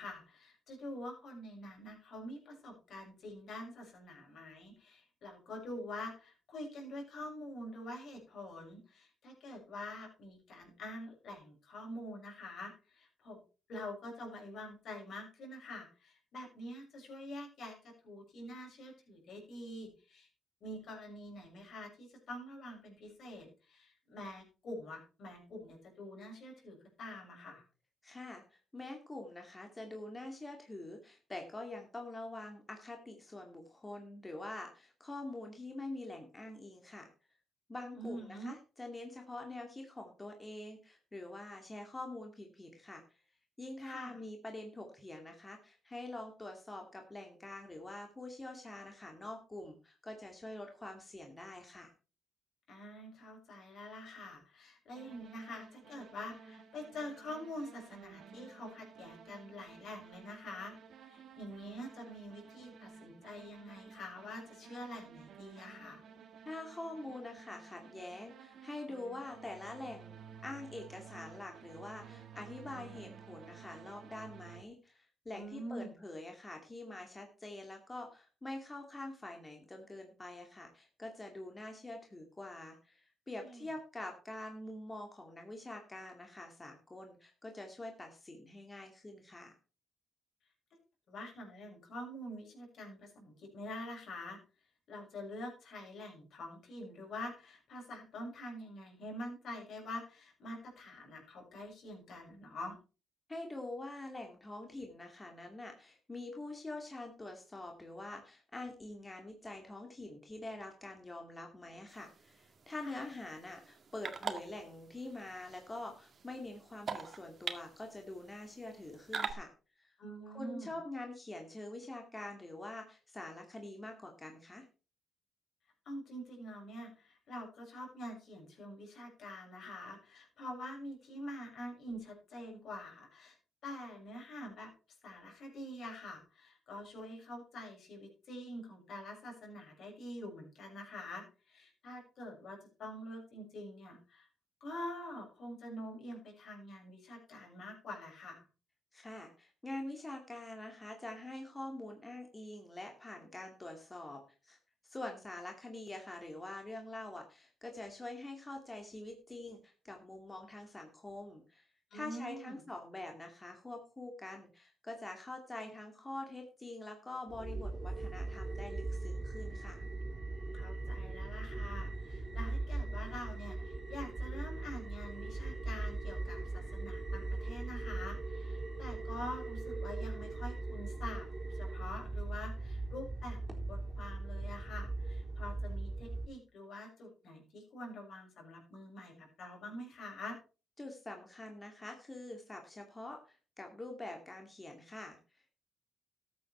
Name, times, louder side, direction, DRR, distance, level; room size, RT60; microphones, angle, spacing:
voice 1, 0.0-13.4 13.7-20.3 20.6-27.6 38.0-38.5 43.8-44.2 52.7-60.7 61.0-66.0 75.3-75.9 83.4-83.7 91.1-94.4 94.9-102.8 112.8-113.0 120.0-120.7 125.8-133.4 133.6-134.7 135.0-144.3 144.6-148.4 161.9-162.6 170.5-190.4, left 1 dB, 65° left, 0 dB, 6.6 m, -46 dB
voice 2, 28.0-37.1 37.7-43.0 43.6-51.9 66.4-70.1 70.4-89.6 103.3-119.5 119.8-119.9 120.3-124.7 148.9-154.6 154.8-161.7 161.9-169.8 190.8-195.5, left 2 dB, 20° left, 2 dB, 2.5 m, -46 dB
sound 1, 54.9-74.6, right 7 dB, 65° right, 1.6 m, -54 dB
sound 2, 111.9-119.3, right 6 dB, 50° right, 1.8 m, -45 dB
sound 3, 167.3-186.2, right 2 dB, 25° right, 3.9 m, -39 dB
13.5 x 8.7 x 4.4 m, 0.34 s
cardioid pair, 90°, 0 cm